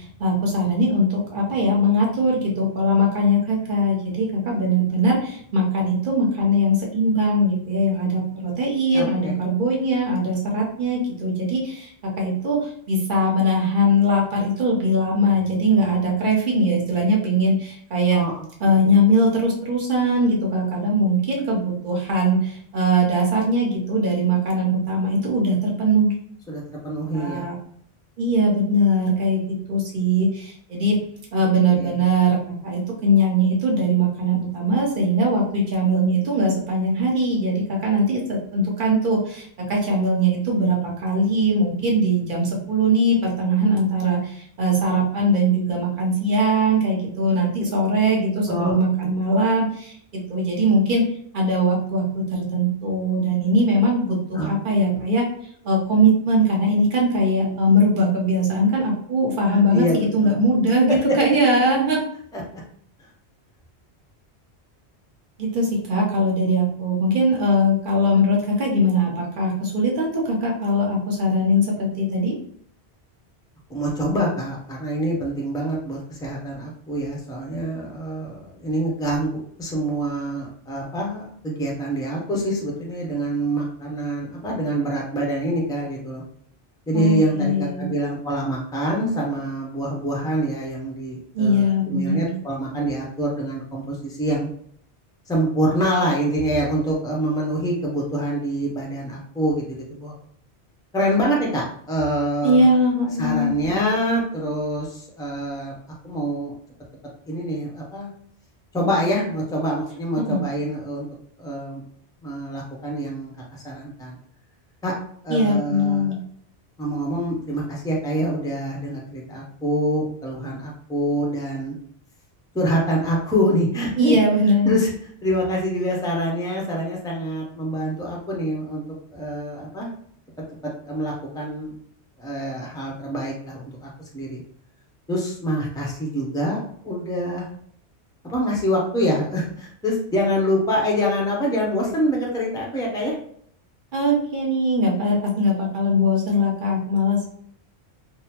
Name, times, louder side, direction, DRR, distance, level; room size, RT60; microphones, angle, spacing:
voice 1, 0.0-11.9 12.2-18.2 18.6-26.1 27.1-27.6 28.2-29.4 29.7-31.0 31.3-32.4 32.6-50.0 50.3-51.0 51.3-55.2 55.6-62.0 65.4-72.4 86.9-87.9 91.3-92.3 102.4-103.9 110.2-110.4 115.3-116.2 123.9-124.8 143.9-147.3, equal, 50° right, -2 dB, 1.0 m, -20 dB
voice 2, 8.9-9.3 18.1-18.9 26.5-27.5 31.7-32.0 48.5-49.1 54.3-54.5 54.9-55.0 59.5-60.4 60.9-61.2 62.3-62.4 73.7-86.2 86.9-94.5 95.3-100.1 100.9-102.7 103.2-105.7 106.0-106.5 107.3-108.1 108.7-111.1 111.4-111.8 112.2-113.3 113.6-114.2 114.8-114.9 115.2-116.1 116.8-121.8 122.5-124.2 124.6-124.9 125.2-128.8 129.1-129.9 130.6-131.8 132.2-134.4 135.1-137.5 138.2-143.2, equal, 5° left, -3 dB, 0.6 m, -25 dB
3.6 x 2.0 x 2.8 m, 0.62 s
omnidirectional pair, 1.1 m